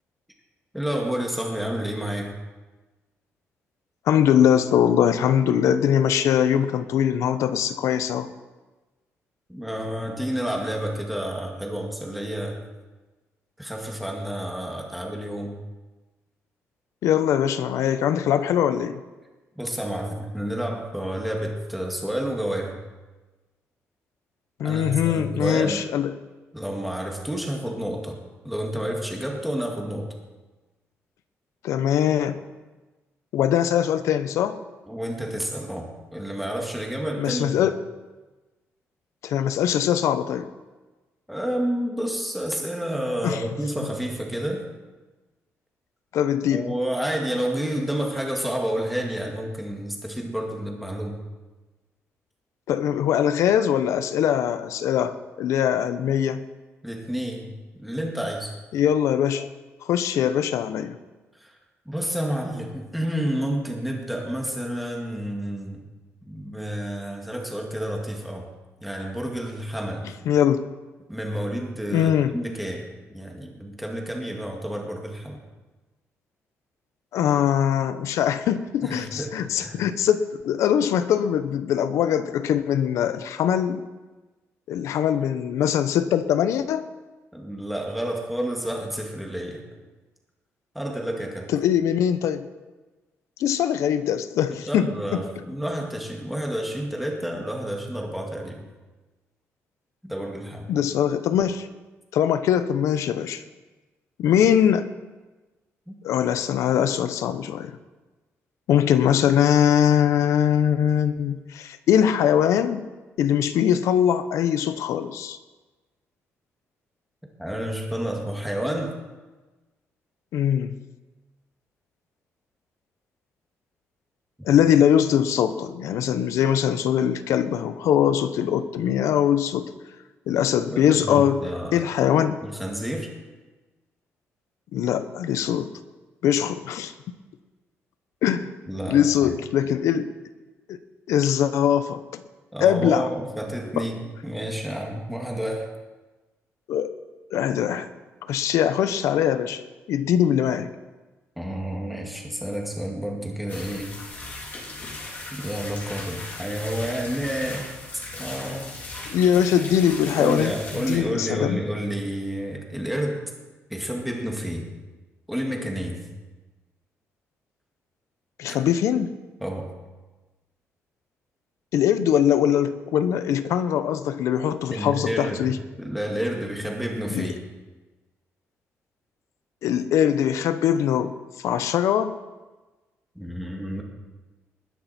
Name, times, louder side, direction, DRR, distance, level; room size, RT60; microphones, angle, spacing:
voice 1, 0.7-2.4 9.5-12.6 13.6-15.6 19.6-22.8 24.6-25.8 26.5-30.1 34.9-37.5 41.3-44.7 46.5-51.2 56.8-58.6 61.4-61.6 61.9-65.8 66.2-68.5 68.8-70.1 71.1-75.4 78.8-79.8 87.3-89.7 90.7-91.5 94.7-98.7 100.0-100.7 105.9-106.0 117.4-119.0 130.7-131.8 132.4-133.1 138.7-139.3 142.5-145.7 151.4-153.9 155.3-158.8 160.2-163.2 163.7-164.7 165.3-166.1 168.5-168.6 169.4-169.7 174.7-177.4 183.2-183.8, equal, ahead, 0 dB, 2.0 m, -30 dB
voice 2, 4.1-8.3 17.0-19.0 24.6-26.2 31.6-32.4 33.3-34.6 37.2-37.8 39.2-40.5 43.2-43.4 46.1-46.7 52.7-56.4 58.7-59.5 59.8-60.9 70.3-70.7 71.9-72.4 77.1-83.8 84.7-86.8 91.5-92.5 93.4-95.2 100.7-101.7 102.1-103.4 104.2-104.9 106.0-107.8 108.7-112.9 113.2-115.4 120.3-120.7 124.4-129.7 130.3-131.4 131.7-132.4 134.7-135.7 136.2-136.9 138.2-138.5 138.9-140.1 140.7-140.8 141.1-142.2 142.6-143.1 146.7-146.9 147.3-147.9 148.3-149.6 149.9-150.7 159.1-161.6 168.4-169.1 171.7-175.6 177.1-177.3 179.6-182.1, left 9 dB, 85° left, 12 dB, 0.8 m, -22 dB
sound 1, 153.5-161.0, left 2 dB, 35° left, 3.1 m, -37 dB
20.5 x 10.5 x 4.3 m, 1.2 s
cardioid pair, 160°, 5 cm